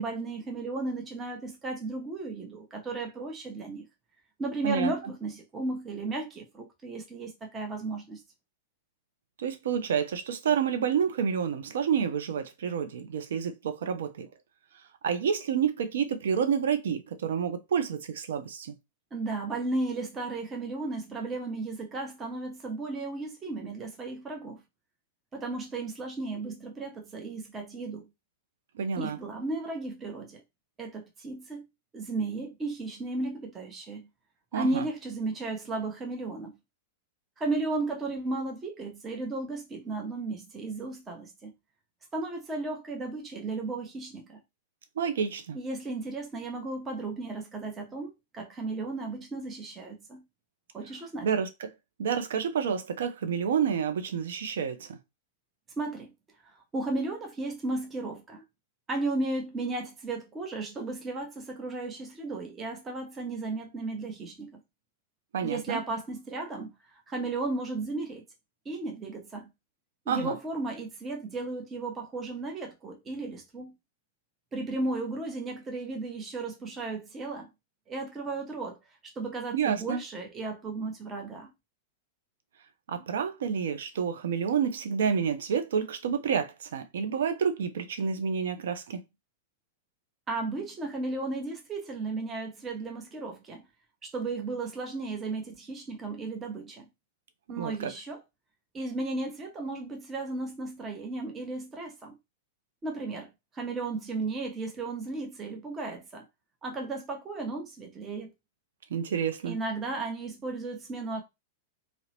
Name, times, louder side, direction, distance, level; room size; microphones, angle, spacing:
voice 1, 0.0-3.9 4.4-8.2 19.1-24.6 25.3-28.0 29.0-30.4 30.8-31.7 31.9-34.1 34.5-36.5 37.4-41.5 42.1-44.4 45.5-50.2 50.7-51.3 55.8-56.1 56.4-58.4 58.9-64.6 65.4-68.2 68.7-69.5 70.1-73.7 74.5-77.5 77.9-78.8 79.2-81.5 90.3-93.6 94.0-96.9 97.5-98.2 98.7-102.1 102.8-103.3 103.5-106.2 106.6-108.3 109.4-111.2, right 3 dB, 20° right, 0.6 m, -34 dB
voice 2, 9.4-14.3 15.0-18.7 28.7-29.2 34.5-34.8 45.0-45.6 51.2-51.7 52.0-55.0 65.3-65.8 70.1-70.3 79.5-80.0 82.9-89.0 97.6-97.9 108.9-109.6, right 7 dB, 60° right, 0.4 m, -29 dB
2.8 x 2.0 x 2.8 m
figure-of-eight pair, 95°, 0 cm